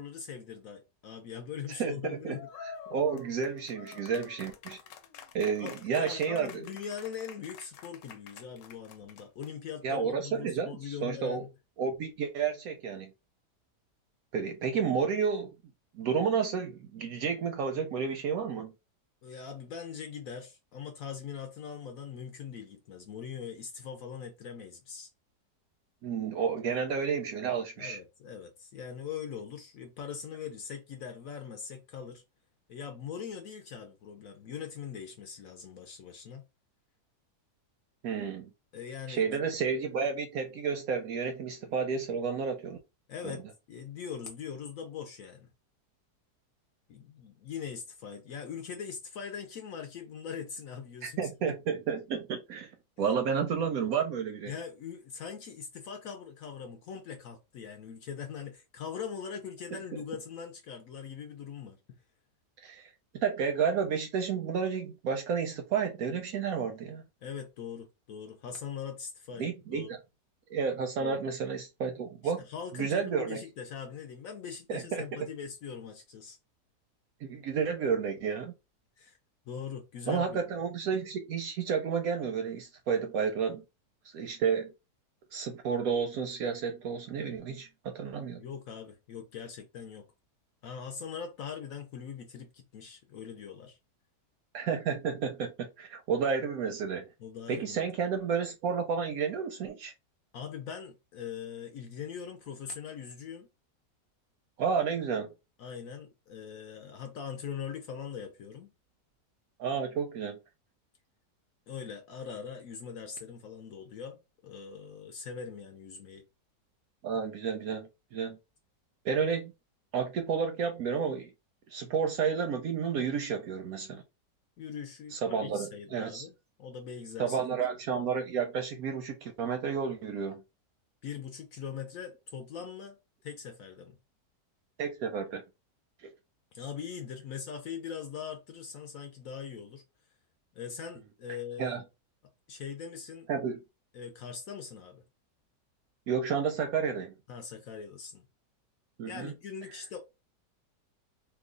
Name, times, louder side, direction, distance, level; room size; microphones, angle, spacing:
voice 1, 0.0-2.5 5.6-11.5 19.2-25.1 26.6-26.8 27.8-32.2 32.7-36.4 38.7-39.3 43.1-45.5 46.9-51.5 54.5-61.8 67.2-69.9 71.0-71.2 72.4-76.4 79.0-79.2 79.5-80.4 88.4-90.1 90.6-93.8 97.2-97.8 100.3-103.5 105.6-108.7 111.7-116.2 124.6-127.4 131.0-134.0 136.5-139.8 140.5-141.8 142.5-143.3 143.9-145.0 147.3-148.3 149.0-150.0, left 7 dB, 70° left, 0.9 m, -41 dB
voice 2, 1.7-2.4 2.6-4.8 5.3-6.7 9.8-11.5 11.8-13.1 14.3-15.5 15.9-18.7 26.0-28.0 38.0-38.5 39.1-42.8 43.2-43.3 51.0-52.7 53.0-54.5 59.9-60.0 62.6-67.0 69.4-70.0 70.5-72.4 72.7-73.4 74.7-75.3 77.2-78.5 80.1-83.6 84.1-84.7 85.3-88.4 94.5-97.1 97.5-99.9 104.6-105.3 109.6-110.4 117.0-118.4 119.0-119.5 119.9-121.3 121.7-124.0 125.1-126.3 127.2-130.4 134.8-135.4 136.0-136.1 141.6-141.8 143.3-143.6 146.1-147.1 149.0-149.3, right 6 dB, 70° right, 0.9 m, -31 dB
sound 1, 2.3-9.7, left 7 dB, 85° left, 1.2 m, -48 dB
3.0 x 2.3 x 3.7 m
omnidirectional pair, 1.8 m